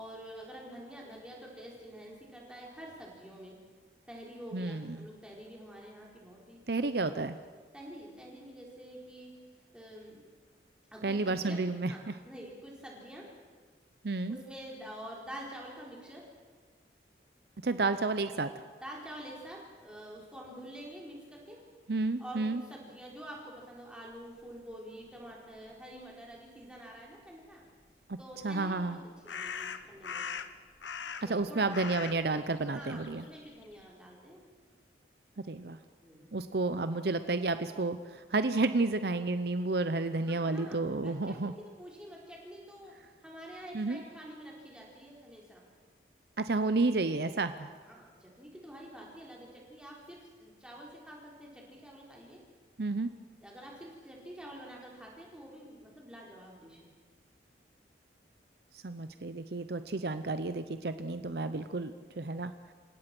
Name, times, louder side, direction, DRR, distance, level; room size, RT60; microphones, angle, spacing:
voice 1, 0.0-3.6 4.1-6.6 7.0-7.1 7.7-9.3 9.7-10.2 10.9-11.6 11.9-13.3 14.3-16.3 18.8-21.6 22.2-27.7 28.2-29.0 29.2-30.3 31.2-31.9 32.7-34.8 36.0-36.3 40.1-42.9 43.2-45.6 47.6-52.4 53.4-56.9 60.8-61.3, equal, 5° right, -3 dB, 4.5 m, -48 dB
voice 2, 4.5-5.0 6.7-7.3 11.0-12.1 14.0-14.4 17.6-18.5 21.9-22.6 28.1-28.2 28.4-29.0 31.2-33.2 35.5-35.8 36.3-41.5 43.7-44.0 46.4-47.7 52.8-53.1 58.7-62.5, right 3 dB, 60° right, 11 dB, 0.7 m, -31 dB
sound 1, 29.3-31.4 31.7-33.8, left 6 dB, 80° left, 1.0 m, -40 dB
27.5 x 16.5 x 6.1 m, 1.5 s
head